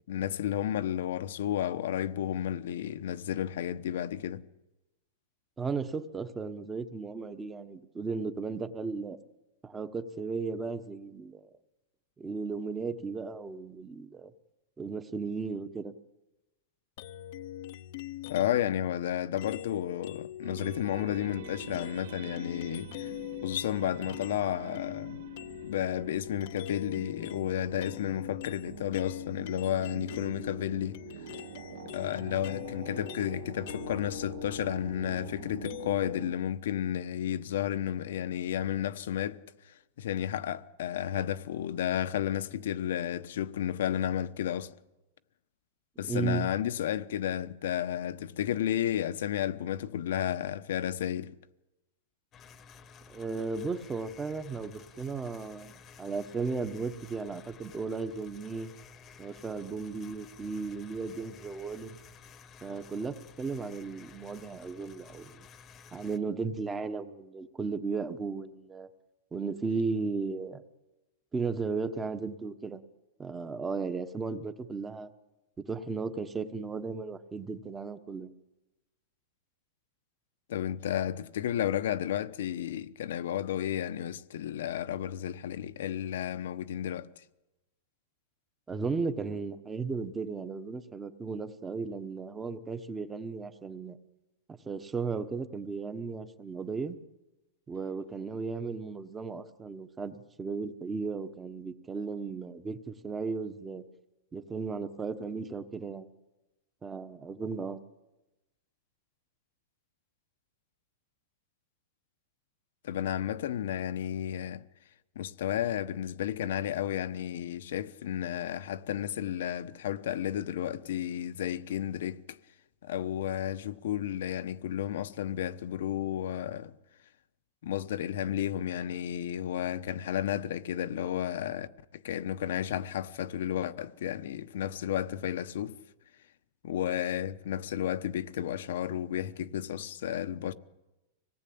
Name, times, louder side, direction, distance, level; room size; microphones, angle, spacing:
voice 1, 0.1-4.4 18.3-23.1 23.4-25.2 25.6-31.0 31.9-39.4 40.0-44.7 46.0-51.3 80.5-87.1 112.8-114.6 115.1-122.4 122.8-126.7 127.6-131.7 132.0-135.8 136.6-140.5, left 10 dB, 75° left, 1.0 m, -32 dB
voice 2, 5.6-9.2 9.6-11.4 12.2-14.3 14.8-15.9 46.1-46.5 53.1-58.7 59.2-62.0 62.6-65.5 65.9-68.9 69.3-70.6 71.3-72.8 73.2-75.1 75.6-78.3 88.7-94.0 94.5-97.0 97.7-103.8 104.3-106.1 106.8-107.8, right 4 dB, 10° right, 1.0 m, -35 dB
sound 1, 17.0-18.7 19.4-24.4 24.7-36.2, left 13 dB, 55° left, 0.8 m, -43 dB
sound 2, 20.4-36.4, right 9 dB, 80° right, 2.2 m, -46 dB
sound 3, 52.3-66.2, left 5 dB, 20° left, 1.1 m, -53 dB
25.5 x 18.5 x 8.7 m
supercardioid pair, 165°, 0 cm